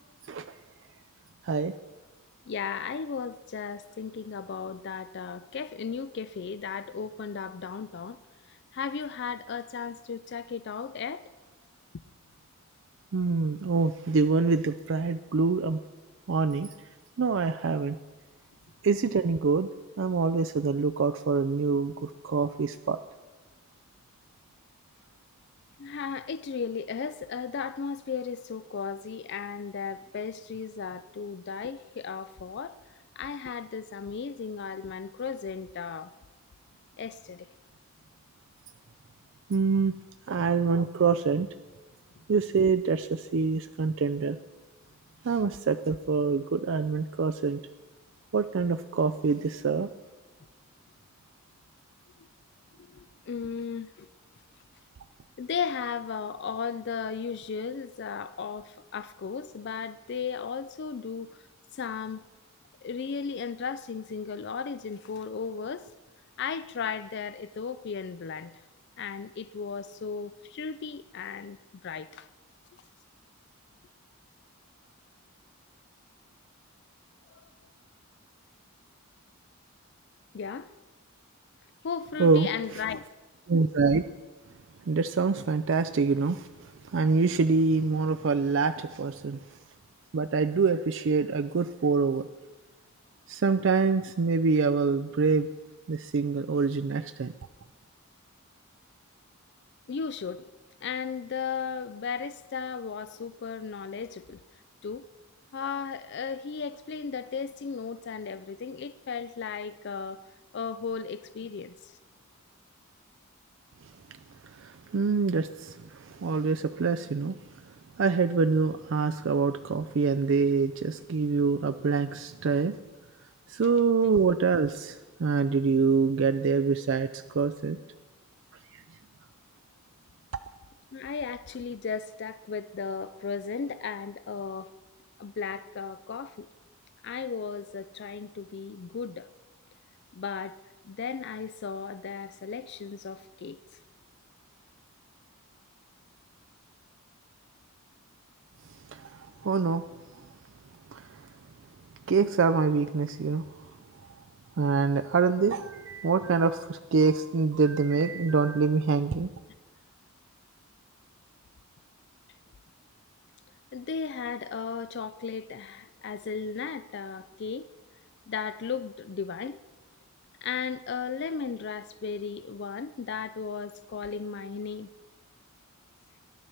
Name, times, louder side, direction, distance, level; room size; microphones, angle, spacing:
voice 1, 2.5-8.2 8.5-11.3 25.8-32.8 33.2-36.1 37.0-37.5 52.9-54.1 55.4-61.4 61.7-62.2 62.8-65.9 66.4-68.6 69.0-71.6 71.8-72.3 77.3-77.4 80.3-80.7 81.8-83.0 99.9-100.5 100.8-104.4 104.8-105.1 105.5-110.2 110.5-112.0 130.9-134.7 135.2-136.5 137.0-139.3 140.1-140.6 140.8-143.6 163.7-167.7 168.3-169.6 170.4-174.9, left 6 dB, 50° left, 0.4 m, -35 dB
voice 2, 13.1-15.8 16.3-16.7 17.2-18.0 18.8-19.7 20.0-23.0 39.5-40.0 40.3-41.5 42.3-44.4 45.2-47.6 48.3-49.9 82.2-82.5 83.5-84.0 84.9-86.5 86.9-89.4 90.1-92.3 93.3-95.5 95.9-97.3 114.6-115.7 116.0-117.4 118.0-122.8 123.5-127.8 148.9-149.8 150.9-151.2 152.1-153.4 154.6-159.3, right 4 dB, 55° right, 0.4 m, -25 dB
19.0 x 11.0 x 4.5 m
head